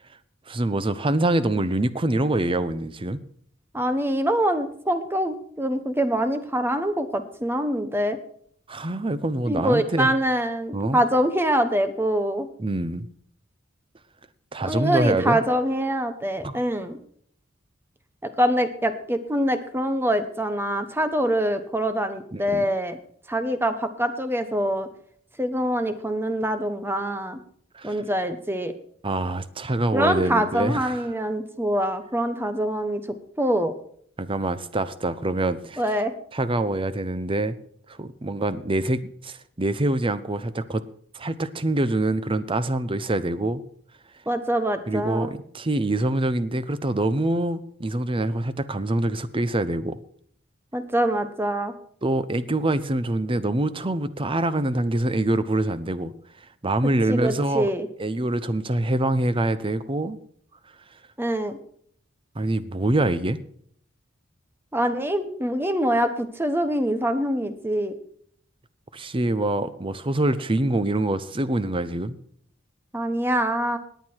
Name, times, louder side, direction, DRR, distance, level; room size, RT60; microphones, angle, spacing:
voice 1, 0.5-3.2 8.7-10.1 10.7-11.0 12.6-13.1 14.5-15.4 16.4-16.6 22.3-22.6 27.7-28.0 29.0-31.0 34.2-35.8 36.3-37.6 37.9-40.8 41.1-43.6 44.9-50.0 52.0-56.1 56.6-57.7 58.0-60.2 62.3-63.4 68.9-72.2, right 1 dB, 30° right, 13 dB, 0.8 m, -25 dB
voice 2, 3.7-8.2 9.5-12.5 14.6-17.0 18.2-23.0 23.3-24.9 25.4-27.4 27.8-28.7 29.9-33.0 33.4-33.8 35.8-36.1 44.3-45.3 50.7-51.7 57.1-57.9 61.2-61.6 64.7-67.9 72.9-73.8, equal, 10° right, 9 dB, 1.1 m, -24 dB
18.0 x 9.4 x 4.6 m, 0.64 s
head